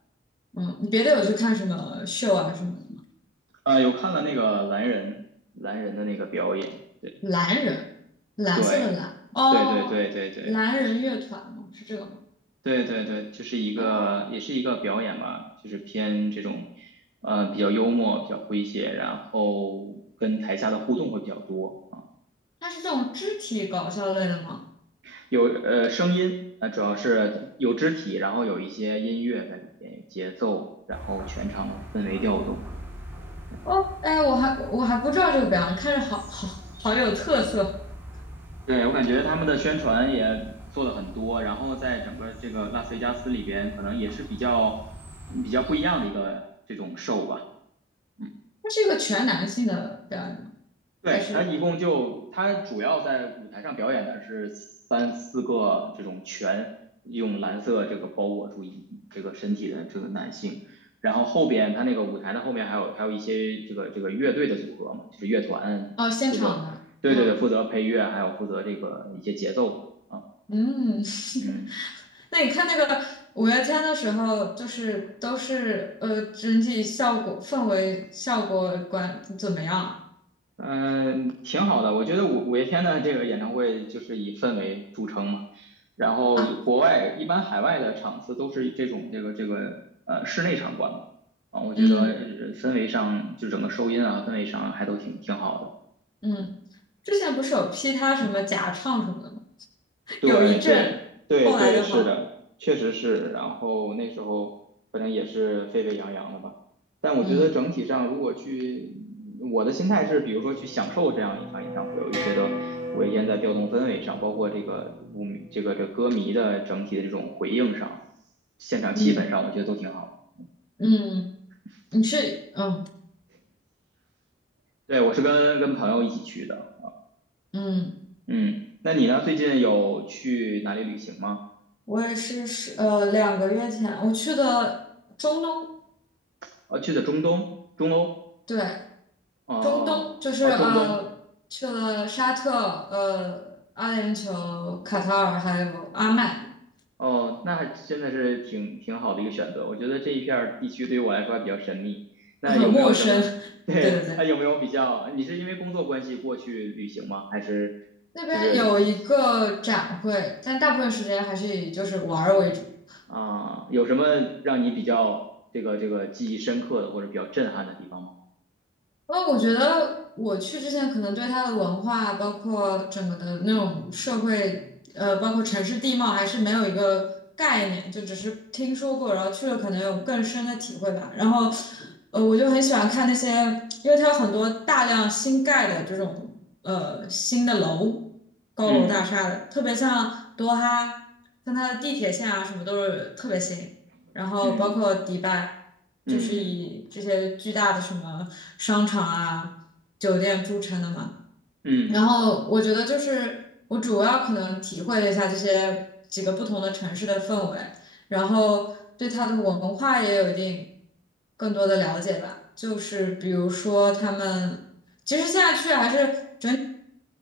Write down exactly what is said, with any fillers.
嗯，你别的有去看什么秀啊什么的吗？啊、有看了那个蓝人蓝人的那个表演，对蓝人，蓝色的对蓝。对对对哦，对对蓝人乐团吗？是这个吗？对对对，就是一个也是一个表演吧，就是偏这种呃比较幽默、比较诙谐，然后跟台下的互动会比较多啊。它是这种肢体搞笑类的吗？有呃声音，呃主要是有肢体，然后有一些音乐在里边，有节奏，然后全场氛围调动。哦，哎，我还我还不知道这个表演，看着好好好有特色。对，我感觉他们的宣传也做的很多，然后在整个这个拉斯维加斯里边，可能也是比较比较不一样的一个这种 show 吧。嗯，它是一个全男性的表演吗？还对，他一是共就他主要在舞台上表演的是三四个这种全用蓝色这个包裹住一这个身体的这个男性，然后后边他那个舞台的后面还有还有一些这个这个乐队的组合嘛，就是乐团哦现负责，场的？对对对，负嗯责配乐，还有负责这个一些节奏啊。嗯，嗯，那你看那个五月天的时候，就是都是呃整体效果氛围效果管怎么样？嗯，挺好的。我觉得五五月天的这个演唱会就是以氛围著称嘛，然后啊？国外一般海外的场次都是这种这个这个呃室内场馆嘛，啊，我觉得嗯呃氛围上就整个收音啊氛围上还都挺挺好嗯，之前不是有批他什么假唱什么的吗？的。有一对对阵，后来对对，就好了。是的，确实是。然后那时候反正也是沸沸扬扬的吧。但我觉得嗯整体上，如果去，我的心态是，比如说去享受这样一场演唱会，我就觉得我也在调动氛围上，包括这个舞迷这个这歌迷的整体的这种回应上，现场气氛嗯上，我觉得都挺好。嗯，你是嗯对，我是跟跟朋友一起去的啊。嗯。嗯，那你呢？最近有去哪里旅行吗？我也是是呃两个月前我去的中东。呃，去的中东、中欧。对，哦中东就是哦哦，中东。呃去了沙特、呃阿联酋、卡塔尔还有阿曼。哦，那还真的是挺挺好的一个选择。我觉得这一片儿地区对于我来说还比较神秘。那有很没有什么？陌生。对对，那对对，有没有比较？你是因为工作关系过去旅行吗？还是那边有就是一个展会，但大部分时间还是以就是玩儿为主。啊，有什么让你比较这个这个记忆深刻的或者比较震撼的地方吗？呃，我觉得我去之前可能对它的文化，包括整个的那种社会，呃，包括城市地貌，还是没有一个概念，就只是听说过，然后去了可能有更深的体会吧。然后，呃，我就很喜欢看那些，因为它有很多大量新盖的这种呃新的楼，高楼大嗯厦的，特别像多哈，像它的地铁线啊什么都是特别新，然后包嗯括迪拜。就是嗯以这些巨大的什么商场啊、酒店著称的嘛。然嗯后我觉得就是我主要可能体会了一下这些几个不同的城市的氛围，然后对它的文化也有一定更多的了解吧。就是比如说他们其实现在去还是整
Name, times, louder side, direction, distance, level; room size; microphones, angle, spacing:
voice 1, 0.5-3.0 7.2-7.9 8.4-10.0 10.5-12.2 13.8-14.1 22.6-24.6 33.6-37.8 48.6-50.5 51.1-51.4 66.0-66.8 67.1-67.3 70.5-80.0 86.4-86.5 91.8-92.2 96.2-96.5 97.1-99.4 100.1-100.9 101.4-102.1 107.2-107.5 119.0-119.2 120.8-121.3 121.9-122.9 127.5-128.0 131.9-134.8 135.2-135.7 138.5-138.8 139.6-141.1 141.5-146.5 152.5-153.3 153.8-154.2 158.1-163.0 169.1-174.7 174.9-186.4 186.6-188.0 188.6-191.0 191.5-193.7 194.1-195.5 196.1-199.5 200.0-201.1 201.9-203.4 203.7-205.9 206.1-210.7 211.4-214.6 215.1-216.6, left 2 dB, 25° left, 1.2 m, -25 dB
voice 2, 3.6-5.2 5.6-6.8 7.0-7.1 8.5-8.9 9.5-10.6 10.8-10.9 12.6-16.9 17.2-22.0 25.0-32.6 38.7-44.8 45.3-47.4 48.2-48.3 51.0-54.5 54.9-56.7 57.0-65.9 66.3-66.6 67.0-69.7 70.1-70.2 71.4-71.7 80.6-85.7 86.0-89.8 90.1-91.0 91.5-95.7 96.4-96.5 100.2-100.9 101.3-102.2 102.6-104.5 104.9-106.5 107.0-118.0 118.6-120.1 120.4-120.5 124.9-126.9 128.3-128.6 128.8-131.4 136.4-137.5 137.8-138.1 139.5-140.0 140.4-140.9 147.0-152.0 152.4-153.2 153.7-157.7 158.3-158.7 163.1-165.2 165.5-168.1 188.7-189.0 194.4-194.7 196.1-196.5 201.6-202.0, right 2 dB, 70° right, 1.3 m, -26 dB
sound 1, 30.9-46.1, equal, 15° right, 4.8 m, -42 dB
sound 2, 109.9-115.8, equal, 35° right, 4.7 m, -36 dB
16.5 x 15.5 x 4.5 m
head